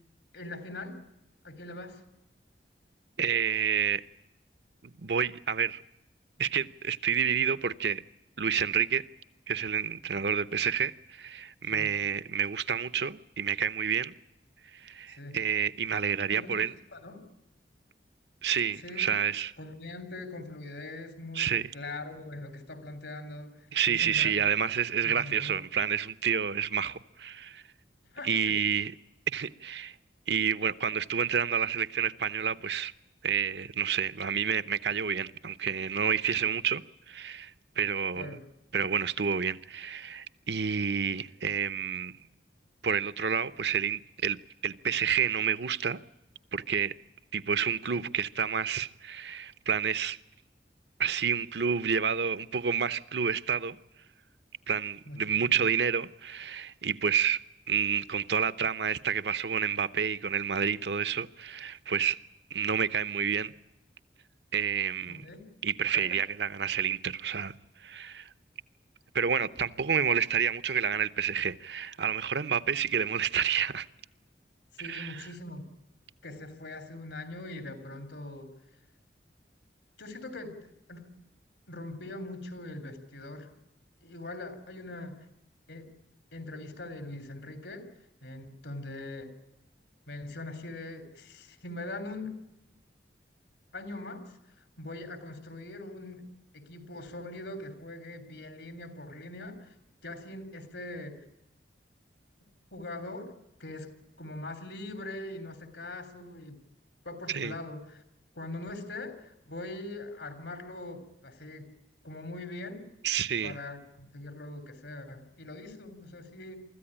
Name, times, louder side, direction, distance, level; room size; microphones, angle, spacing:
voice 1, 0.3-1.0 1.4-2.0 11.7-11.9 15.1-15.4 16.3-16.6 16.9-17.2 18.8-19.1 19.6-24.5 25.0-25.6 28.1-28.6 38.1-38.4 55.0-55.6 65.1-65.5 65.9-66.1 74.7-75.7 76.2-78.5 80.0-81.1 81.7-83.5 84.0-85.2 85.7-86.0 86.3-87.9 88.2-89.3 90.1-92.4 93.7-94.4 94.8-96.3 96.5-99.7 100.0-101.2 102.7-103.3 103.6-103.9 104.2-106.6 107.0-108.0 108.3-111.7 112.0-112.9 113.4-116.6, left 2 dB, 85° left, 3.4 m, -42 dB
voice 2, 3.2-4.0 5.0-5.8 6.4-8.0 8.4-9.0 9.5-14.1 14.7-16.7 18.4-19.5 21.3-21.7 23.7-27.6 28.2-28.9 29.3-29.9 30.3-32.9 33.2-38.4 38.7-42.1 42.8-44.4 44.6-46.0 46.5-46.9 47.3-50.2 51.0-53.8 54.7-62.2 62.5-63.5 64.5-65.2 65.6-67.5 67.8-68.3 69.1-73.9 74.8-75.3 107.3-107.6 113.0-113.6, right 7 dB, 75° right, 0.8 m, -29 dB
24.5 x 14.5 x 10.0 m
head